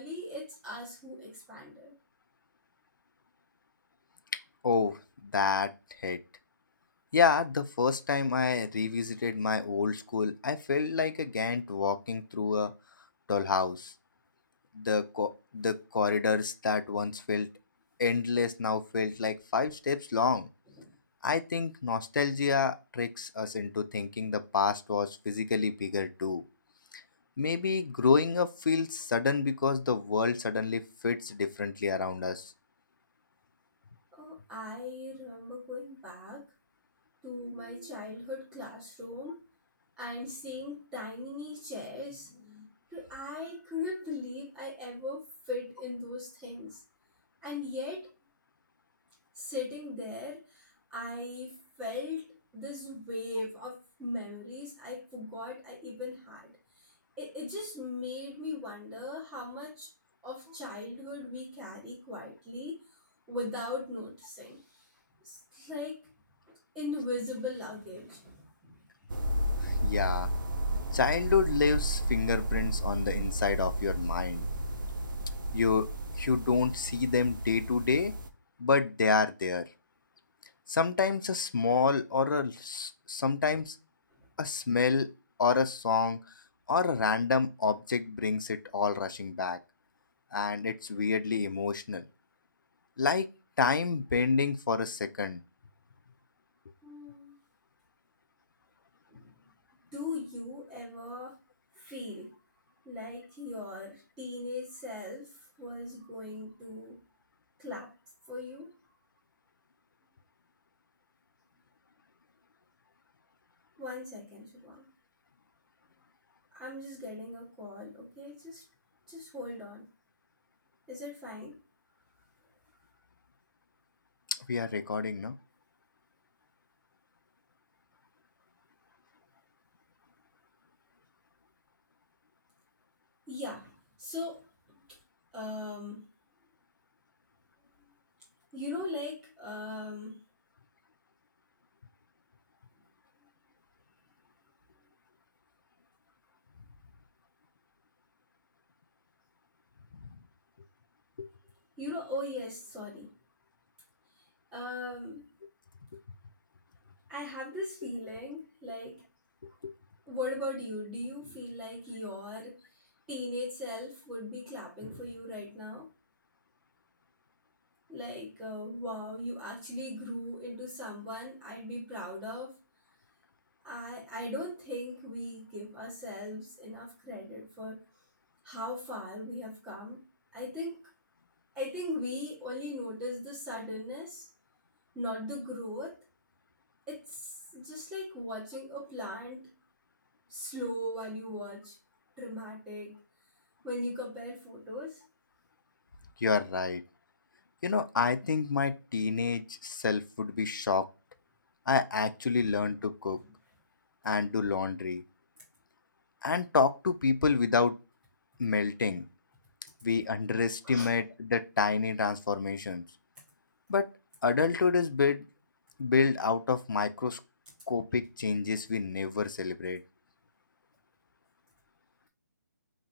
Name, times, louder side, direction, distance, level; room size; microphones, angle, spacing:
voice 1, 0.0-1.9 20.8-20.9 34.1-36.5 37.2-39.4 40.0-46.8 47.4-48.1 49.3-56.6 57.2-59.9 60.2-62.8 63.3-64.6 65.2-66.1 66.5-68.7 83.2-83.3 96.8-97.3 99.1-99.3 99.9-101.4 101.8-102.3 102.8-105.3 105.6-107.0 107.6-107.9 108.3-108.7 113.8-114.9 116.5-118.6 119.1-119.9 120.9-121.6 133.3-133.7 134.0-134.4 134.9-135.0 135.3-136.1 138.5-140.2 151.8-153.1 154.5-155.3 157.1-159.0 160.1-162.6 163.1-165.9 167.9-172.6 173.6-177.8 178.4-180.1 180.3-180.8 181.5-184.3 184.9-186.0 186.9-189.5 190.3-191.8 192.2-193.0 193.6-195.0 202.4-202.5 210.6-210.9, left 2 dB, 5° right, 1.0 m, -39 dB
voice 2, 4.6-5.7 6.0-6.2 7.1-12.7 13.3-13.9 14.7-17.5 18.0-20.5 21.2-26.4 27.4-32.5 69.6-70.3 70.9-74.5 75.5-75.9 76.2-78.1 78.6-79.7 80.7-83.8 84.4-85.1 85.4-86.2 86.7-89.6 90.3-92.0 93.0-93.3 93.6-95.4 124.5-125.3 151.2-151.3 159.6-159.7 196.2-196.8 197.6-200.9 201.7-203.2 204.0-205.0 206.2-207.7 208.4-209.1 209.8-212.8 213.7-213.9 214.2-215.2 215.8-217.2 217.7-219.8, left 5 dB, 85° left, 0.5 m, -28 dB
sound 1, 69.1-78.3, right 1 dB, 90° right, 0.6 m, -32 dB
4.0 x 3.0 x 2.6 m
hypercardioid pair, 165°, 10 cm